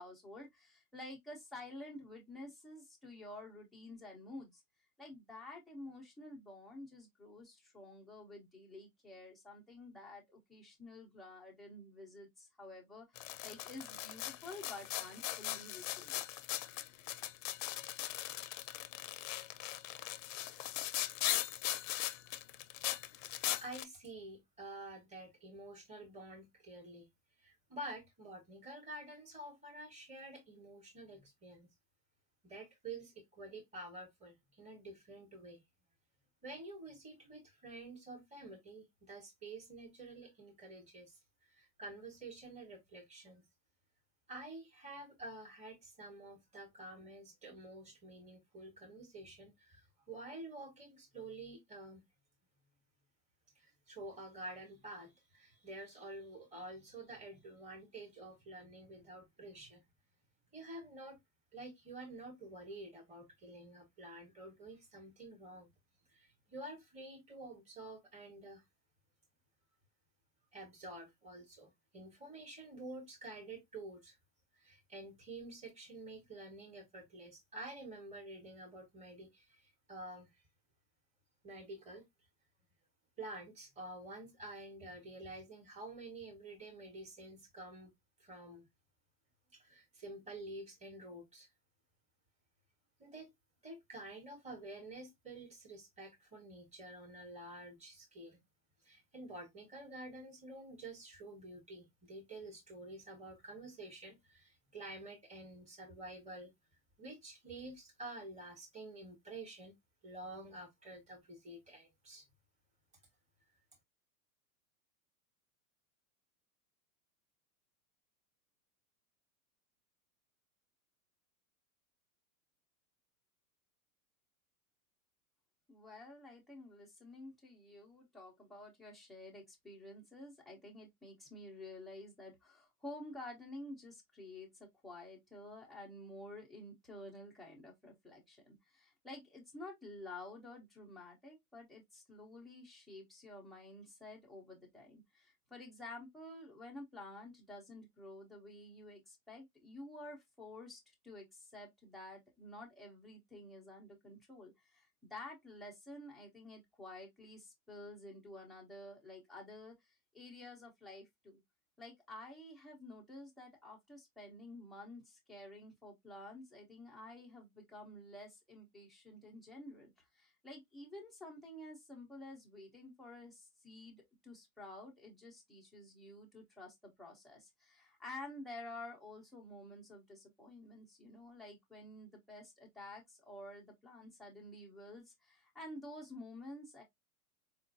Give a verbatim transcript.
household, like a silent witnesses to your routines and moods. Like that emotional bond just grows stronger with daily care, something that occasional garden visits, however, like is beautiful but can't fully replace. I see uh, that emotional bond clearly. But botanical gardens offer a shared emotional experience that feels equally powerful in a different way. When you visit with friends or family, the space naturally encourages conversation and reflections. I have uh, had some of the calmest, most meaningful conversation while walking slowly um, through a garden path. There's al- also the advantage of learning without pressure. You have not like you are not worried about killing a plant or doing something wrong. You are free to observe and uh, absorb also. Information boards, guided tours, and themed section make learning effortless. I remember reading about medi- uh, medical plants uh, once and uh, realizing how many everyday medicines come from simple leaves and roots. That, that kind of awareness builds respect for nature on a large scale. And botanical gardens don't just show beauty, they tell stories about conservation, climate, and survival, which leaves a lasting impression long after the visit ends. Well, I think listening to you talk about your shared experiences, I think it makes me realize that home gardening just creates a quieter and more internal kind of reflection. Like it's not loud or dramatic, but it slowly shapes your mindset over the time. For example, when a plant doesn't grow the way you expect, you are forced to accept that not everything is under control. That lesson, I think it quietly spills into another like other areas of life too. Like I have noticed that after spending months caring for plants, I think I have become less impatient in general. Like even something as simple as waiting for a seed to sprout, it just teaches you to trust the process. And there are also moments of disappointments, you know, like when the pest attacks or the plant suddenly wilts. And those moments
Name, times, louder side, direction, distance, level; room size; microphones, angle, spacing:
voice 1, 0.0-4.6 5.0-16.4 125.7-161.4 161.8-186.8, left 1 dB, ahead, 0.3 m, -51 dB
sound 1, 13.2-23.8, left 14 dB, 60° left, 0.5 m, -39 dB
voice 2, 23.6-27.1 27.4-31.7 32.4-35.6 36.4-43.4 44.3-52.0 53.5-59.8 60.5-61.2 61.5-65.7 66.1-68.6 70.5-74.2 74.5-80.3 81.4-82.0 83.2-87.9 88.2-88.7 89.5-91.5 93.0-93.3 93.6-98.4 98.8-106.5 107.0-109.7 110.0-112.2, right 2 dB, 15° right, 1.2 m, -49 dB
4.5 x 2.3 x 2.5 m
hypercardioid pair, 135°, 44 cm